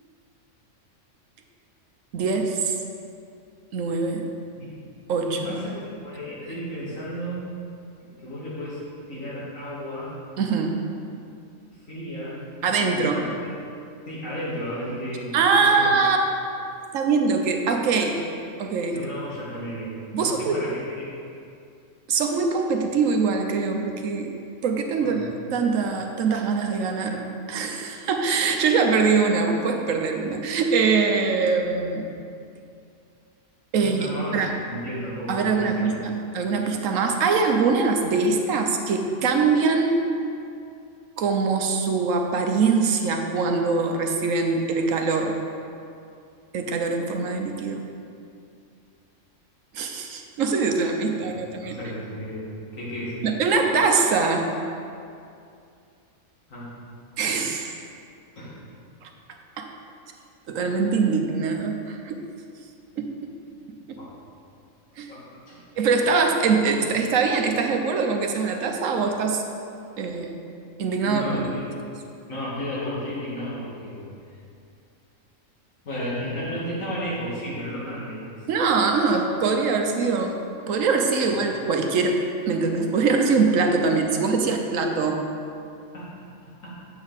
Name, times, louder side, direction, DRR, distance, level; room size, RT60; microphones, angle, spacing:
voice 1, 2.1-2.7 3.7-4.3 5.1-5.5 10.4-10.8 12.6-13.3 15.3-16.2 16.9-18.2 18.6-19.0 20.1-20.5 22.1-24.3 24.6-32.1 33.7-34.5 35.3-40.0 41.2-45.4 46.5-47.8 49.7-51.8 53.2-54.5 57.2-57.8 59.0-59.1 59.6-59.7 60.5-62.2 63.0-63.3 65.0-65.1 65.8-69.4 70.0-70.3 70.8-71.4 78.5-85.2, right 4 dB, 75° right, 3 dB, 1.1 m, -23 dB
voice 2, 5.2-7.5 8.0-8.8 9.1-10.2 11.9-12.4 12.8-13.5 14.1-15.4 15.7-15.9 18.9-21.1 25.0-25.3 33.8-35.9 51.2-53.2 56.5-56.7 58.4-58.6 64.0-64.1 65.1-65.6 71.0-71.7 72.3-74.0 75.8-78.4 81.2-81.3 85.9-86.1 86.6-86.7, equal, 75° left, -8 dB, 2.6 m, -33 dB
7.7 x 7.3 x 4.0 m, 2.5 s
omnidirectional pair, 1.4 m